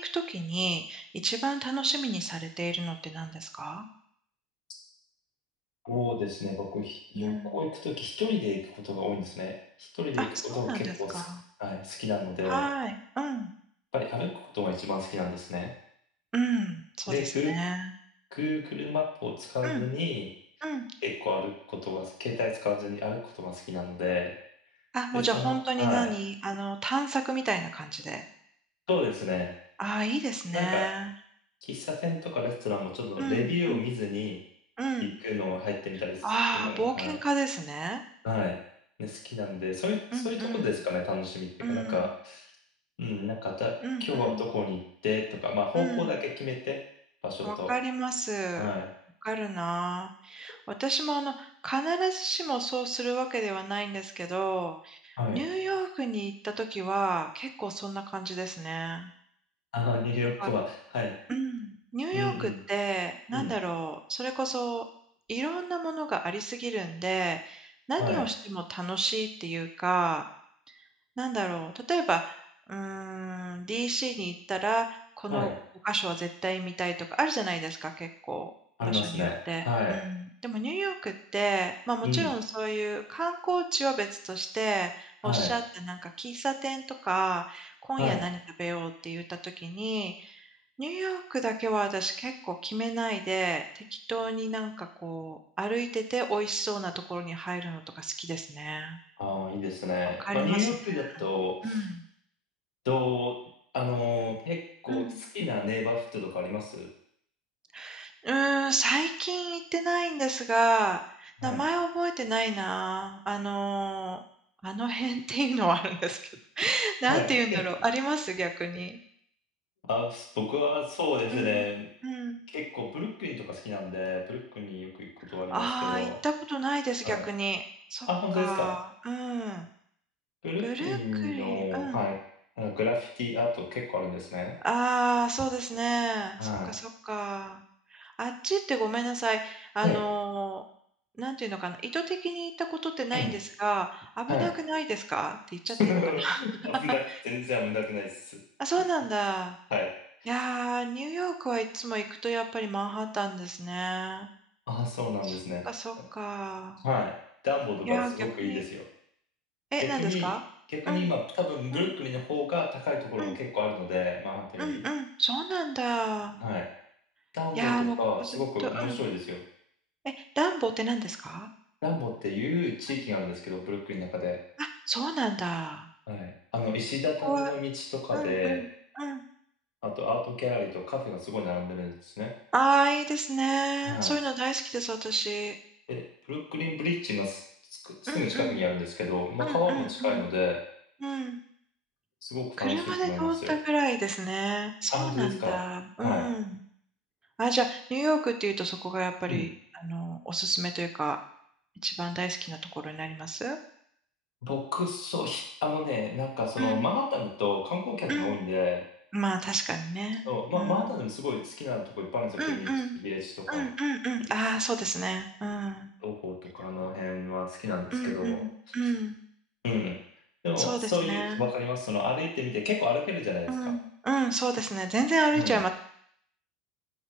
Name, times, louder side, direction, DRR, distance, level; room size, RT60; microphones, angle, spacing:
voice 1, 0.0-3.9 7.2-7.6 10.2-11.4 12.4-13.5 16.3-17.9 19.6-19.9 20.6-20.9 24.9-28.3 29.8-31.1 33.2-33.9 34.8-35.1 36.2-38.0 40.1-40.7 41.6-42.1 43.8-44.4 45.8-46.2 47.4-48.7 49.2-59.1 60.4-60.5 61.3-64.8 65.3-70.2 71.2-72.4 72.7-75.5 75.8-78.5 78.9-79.6 79.9-90.4 90.8-99.0 100.2-101.2 101.6-102.0 104.9-105.2 107.7-114.2 114.6-116.2 116.6-119.0 121.3-121.7 122.0-122.4 125.3-127.6 127.9-128.1 128.4-129.7 130.6-132.1 134.6-137.6 137.9-140.6 141.2-146.4 148.6-149.6 150.3-154.3 155.2-155.4 155.6-156.8 157.8-158.1 158.4-158.6 159.7-160.4 160.9-161.1 161.7-161.9 163.2-163.4 164.6-166.4 167.5-169.0 170.0-171.5 172.9-173.0 174.6-175.9 177.2-177.5 178.1-178.7 179.0-179.2 182.5-185.6 188.1-188.6 189.4-190.3 191.0-191.4 192.6-196.6 197.4-201.2 201.8-202.6 202.8-203.6 206.6-206.9 208.1-208.4 209.1-210.3 210.5-211.0 212.4-213.0 213.5-215.9 217.9-219.2 220.6-221.5 223.5-225.7, right 3 dB, 15° right, 7 dB, 0.4 m, -31 dB
voice 2, 5.8-11.2 11.6-12.7 13.9-15.7 17.1-17.6 18.3-20.3 21.0-24.3 25.1-26.1 28.9-29.5 30.5-30.9 31.6-34.4 35.2-36.2 36.5-37.2 38.2-38.6 39.0-42.5 43.0-46.8 47.2-47.7 48.5-48.9 55.2-55.4 59.7-61.1 62.1-62.6 63.3-63.5 68.0-68.2 75.3-75.5 78.8-79.4 79.6-80.0 82.0-82.3 85.2-85.5 88.0-88.2 99.2-101.8 102.8-103.3 103.7-106.9 111.4-111.6 117.1-117.6 119.9-121.9 122.5-126.2 127.0-127.2 128.1-128.7 130.4-132.2 132.6-134.6 136.4-136.7 139.8-140.0 143.1-143.3 144.3-144.5 145.7-148.4 149.7-149.9 150.2-150.3 154.7-155.7 156.8-157.2 157.4-158.8 159.8-160.3 160.7-164.8 166.4-166.7 167.3-167.7 168.0-169.4 171.8-174.4 176.1-178.6 179.8-182.3 183.8-184.1 185.9-187.4 187.8-190.6 192.2-193.5 194.9-195.6 196.0-196.3 199.3-199.4 204.4-208.9 210.2-212.7 213.0-213.7 216.0-218.4 219.6-220.0 220.4-223.7 225.3-225.6, left 4 dB, 75° left, 2 dB, 0.7 m, -31 dB
4.2 x 2.9 x 2.9 m, 0.64 s
hypercardioid pair, 80°, 4 cm